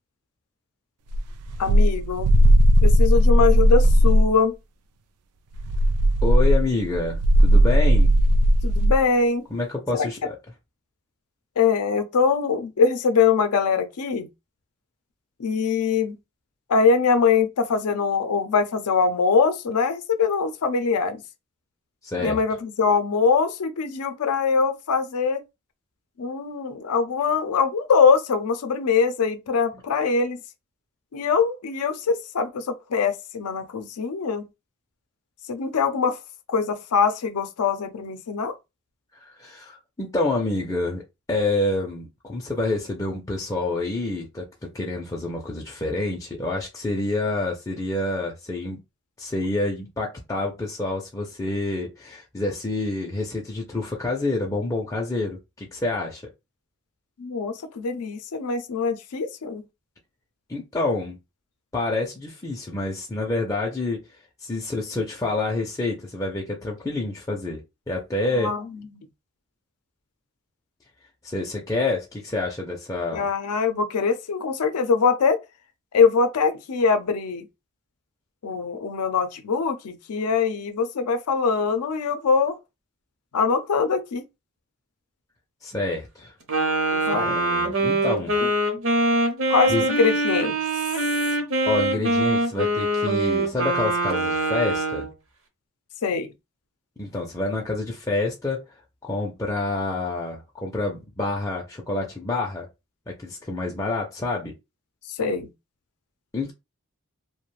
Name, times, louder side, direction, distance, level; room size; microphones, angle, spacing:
sound 1, 1.1-4.3 5.5-9.0, equal, 85° right, 0.3 m, -17 dB
voice 1, 1.6-2.3 2.8-4.6 8.6-9.4 10.0-10.1 11.6-14.3 15.4-16.2 16.7-21.2 22.2-25.4 26.2-30.4 31.1-32.6 32.9-34.5 35.5-36.2 36.5-38.5 57.2-59.6 68.4-68.9 73.1-75.4 75.9-77.5 78.4-82.5 83.3-84.2 86.9-87.4 88.4-88.5 89.5-90.6 96.0-96.3 105.2-105.5, left 5 dB, 90° left, 0.5 m, -22 dB
voice 2, 6.2-8.1 9.5-10.4 22.0-22.4 39.1-41.0 41.3-48.8 49.2-56.2 60.5-61.2 61.7-64.0 64.4-67.6 67.9-68.5 71.2-73.3 85.6-86.3 87.2-88.4 89.7-89.9 91.7-95.1 97.0-98.7 99.0-102.7 103.1-104.5 106.3-106.5, left 2 dB, 15° left, 0.4 m, -28 dB
Wind instrument woodwind instrument, 86.5-95.1, right 2 dB, 65° right, 0.7 m, -23 dB
2.4 x 2.1 x 3.1 m
head